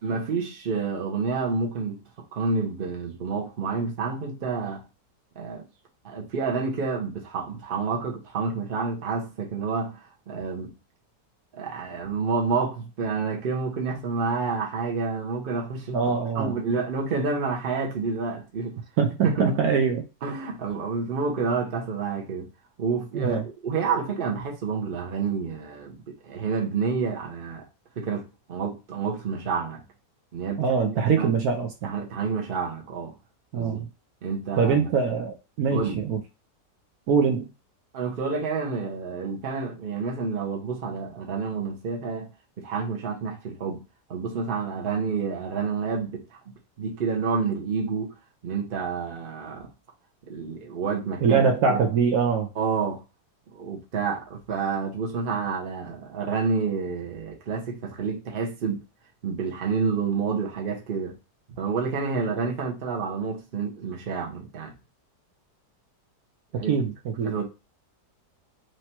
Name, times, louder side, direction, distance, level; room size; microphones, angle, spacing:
voice 1, 0.0-2.0 2.3-4.8 5.4-5.7 6.0-10.7 11.5-16.0 16.3-18.8 19.2-19.7 20.2-22.5 22.8-27.7 28.0-29.8 30.3-31.3 31.8-33.1 33.5-33.8 34.2-34.9 35.7-36.0 37.9-42.3 42.6-43.8 44.1-46.2 46.8-48.1 48.4-49.7 50.3-51.8 52.6-53.0 53.5-58.8 59.2-61.2 61.6-64.7 66.5-66.8 67.2-67.4, right 5 dB, 40° right, 1.0 m, -29 dB
voice 2, 15.9-16.5 19.0-20.1 23.1-23.4 30.6-31.9 33.5-33.9 34.6-36.2 37.1-37.5 51.2-52.5 66.7-67.3, right 5 dB, 65° right, 1.1 m, -23 dB
3.2 x 3.1 x 4.3 m
omnidirectional pair, 1.8 m